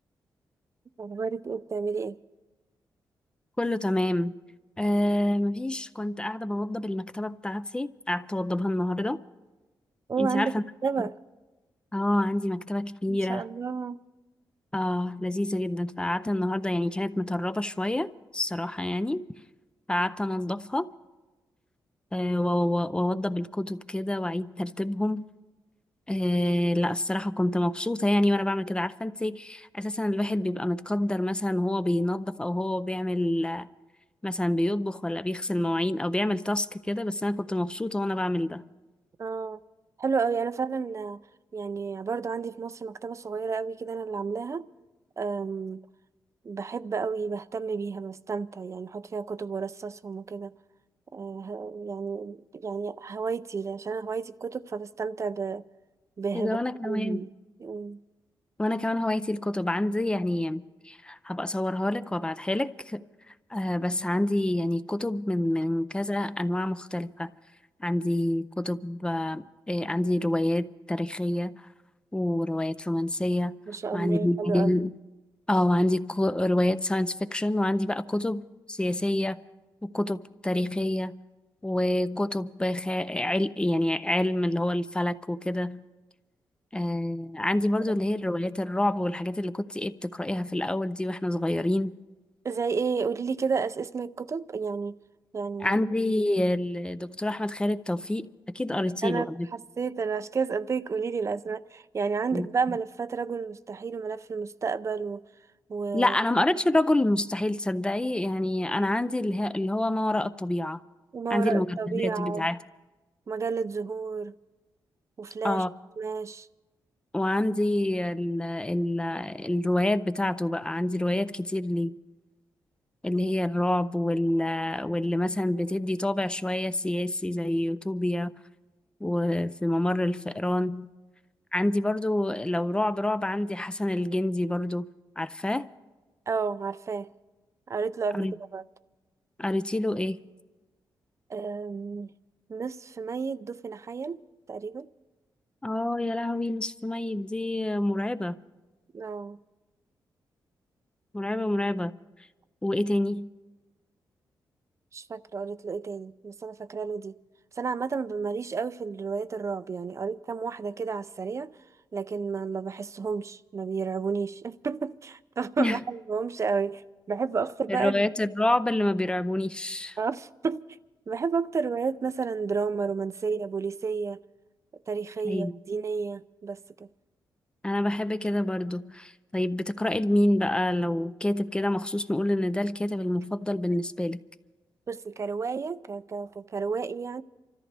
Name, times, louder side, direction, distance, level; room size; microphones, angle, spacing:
voice 1, 1.0-2.2 10.1-10.5 10.8-11.2 13.1-14.0 39.2-39.6 40.0-41.2 41.5-44.7 45.2-45.8 46.4-50.5 51.1-55.6 56.2-57.3 57.6-58.0 73.7-74.7 92.4-94.9 95.3-95.8 98.7-105.2 105.7-106.1 111.1-112.5 113.3-114.3 115.2-115.6 116.0-116.5 136.3-137.1 137.7-138.6 141.3-142.1 142.5-144.2 144.5-144.9 148.9-149.4 154.9-157.1 157.6-161.5 161.9-166.8 167.1-168.0 170.0-170.6 171.1-174.2 174.9-176.9 184.9-187.2, right 5 dB, 40° right, 0.5 m, -31 dB
voice 2, 3.6-4.3 4.8-9.2 10.2-10.6 11.9-13.5 14.7-19.2 19.9-20.9 22.1-25.2 26.1-33.7 34.2-38.6 56.3-57.2 58.6-63.0 63.5-67.3 67.8-71.6 72.1-73.6 73.9-74.9 75.5-78.4 78.7-79.4 79.8-81.2 81.6-85.9 86.7-92.0 95.6-98.3 98.5-99.5 102.3-102.8 105.9-110.8 111.3-112.6 115.4-115.7 117.1-121.9 123.0-128.3 129.0-130.9 131.5-134.9 135.2-135.7 138.1-138.3 139.4-140.2 145.6-148.4 151.1-152.0 152.6-153.3 165.6-165.8 167.7-170.0 175.2-175.6 177.6-184.2, left 1 dB, 10° left, 0.5 m, -27 dB
28.0 x 13.5 x 3.4 m
cardioid pair, 100°, 8 cm